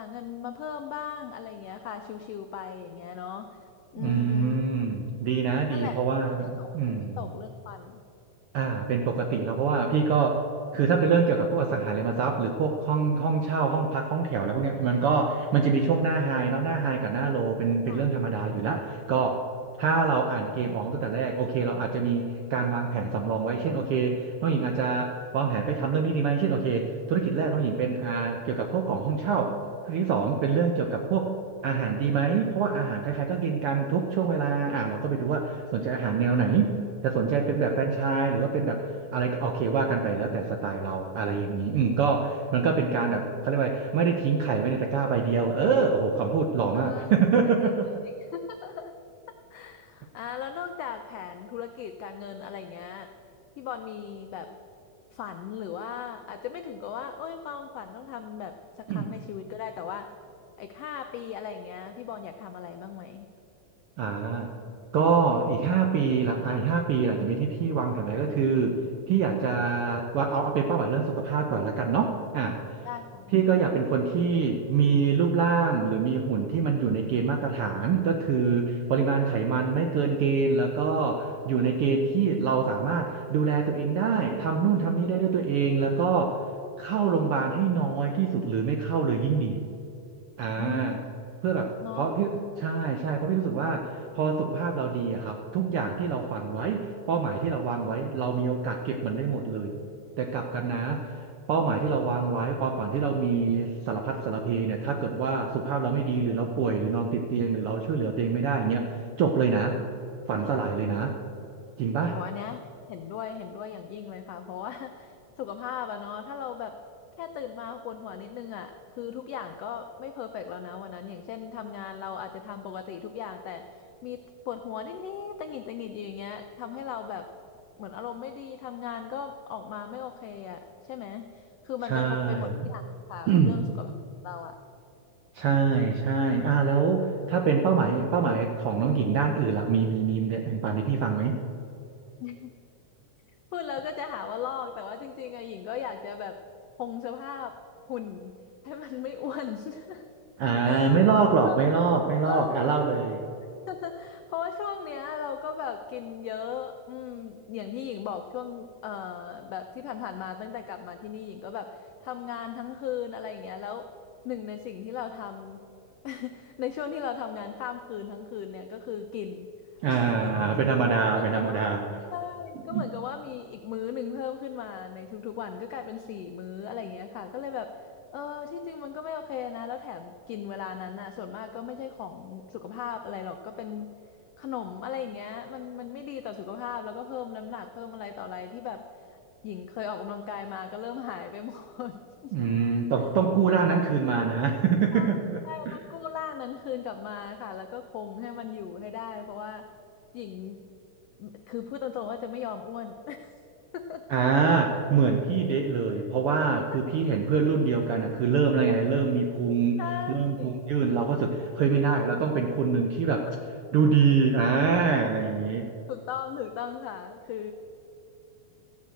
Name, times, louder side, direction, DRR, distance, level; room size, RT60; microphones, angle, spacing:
voice 1, 0.0-4.6 5.7-6.0 6.6-8.0 17.9-18.1 46.7-47.2 47.6-47.7 48.2-48.9 49.5-53.1 53.6-54.5 55.1-60.1 60.6-63.3 72.8-73.3 90.6-91.1 91.8-92.1 112.1-116.8 117.2-124.2 124.5-127.3 127.8-133.9 134.2-134.6 142.2-142.5 143.5-146.4 146.8-147.6 147.9-148.4 148.6-150.1 150.6-151.6 152.2-152.7 153.7-163.9 164.2-165.6 166.0-169.5 169.9-170.3 171.0-171.6 172.1-183.9 184.4-189.2 189.4-192.3 193.0-193.1 193.7-193.8 194.9-199.7 200.1-200.6 201.2-203.3 203.7-204.0 206.7-206.8 209.8-210.5 215.9-217.5, left 8 dB, 85° left, 7 dB, 1.4 m, -37 dB
voice 2, 4.0-6.5 6.7-7.3 8.5-10.4 10.7-19.5 19.8-29.6 29.8-31.3 31.6-36.8 37.0-47.9 58.9-59.1 64.0-64.5 64.9-68.8 69.1-72.6 73.3-86.4 86.8-89.6 90.4-91.0 91.4-99.7 100.2-109.8 110.3-111.2 111.8-112.2 131.9-132.7 133.3-133.6 135.3-141.4 150.4-153.2 169.8-171.8 172.7-172.9 192.3-195.7 204.1-209.8 210.1-213.3 213.7-215.7, right 5 dB, 90° right, 4 dB, 1.2 m, -25 dB
14.5 x 7.5 x 7.5 m, 2.8 s
omnidirectional pair, 3.6 m